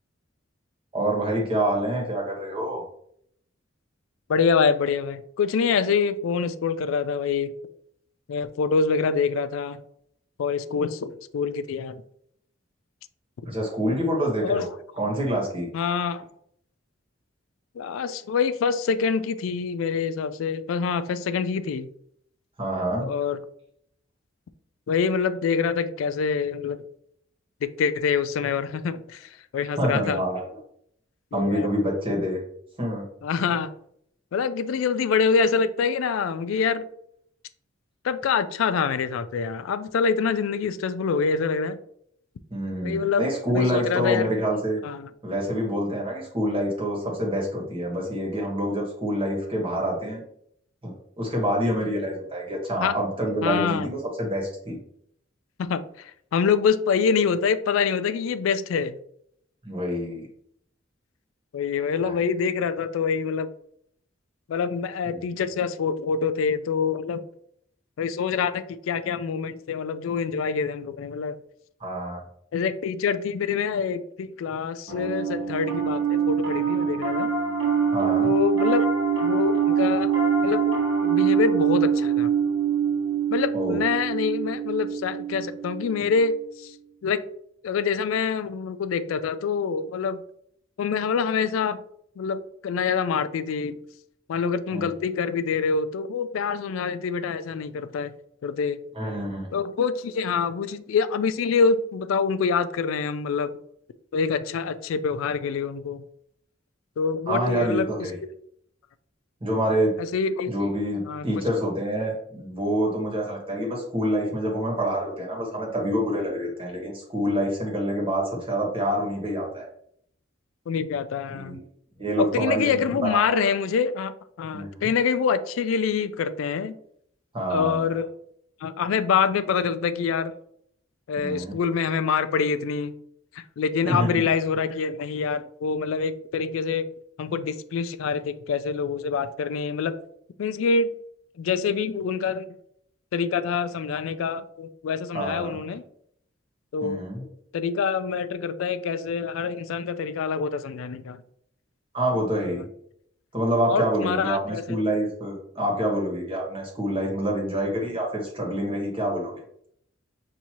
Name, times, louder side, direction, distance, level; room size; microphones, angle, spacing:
voice 1, 0.9-2.8 13.4-14.7 15.0-15.7 22.6-23.1 29.8-30.4 31.3-32.4 32.8-33.0 42.5-44.8 45.2-50.2 50.8-54.8 59.6-60.3 62.0-62.1 65.1-65.3 71.8-72.2 77.9-78.3 83.5-83.8 94.7-94.9 98.9-99.5 107.3-108.2 109.4-109.9 110.5-119.7 121.3-121.6 122.0-123.2 124.5-124.9 127.3-127.9 131.2-131.5 133.8-134.3 145.1-145.6 146.8-147.2 151.9-152.6 153.3-159.4, equal, 30° right, 1.3 m, -27 dB
voice 2, 4.3-7.5 8.3-9.8 10.4-11.9 14.4-14.7 15.7-16.3 17.8-21.9 23.0-23.4 24.9-26.8 27.6-30.2 31.3-31.7 33.2-33.7 34.3-36.9 38.0-41.8 42.8-43.3 43.5-44.3 44.8-45.1 52.8-53.0 53.4-53.9 55.6-59.0 61.5-63.5 64.5-67.2 68.0-71.4 72.5-77.3 78.2-78.9 79.2-80.2 80.4-80.6 81.0-82.3 83.3-86.7 87.0-87.2 87.6-90.2 90.8-91.8 92.2-93.8 94.3-98.1 98.4-98.8 99.5-103.5 104.1-106.0 107.0-108.3 110.0-110.5 111.1-111.3 120.7-121.6 122.2-126.8 127.5-128.1 128.6-130.3 131.1-132.9 133.3-136.9 137.2-140.0 140.4-140.9 141.4-142.4 143.1-145.8 146.7-147.0 147.5-151.2 152.4-152.6 153.7-154.8, left 5 dB, 90° left, 0.3 m, -25 dB
Piano, 74.9-86.4, right 7 dB, 85° right, 1.3 m, -24 dB
6.0 x 2.7 x 2.9 m
head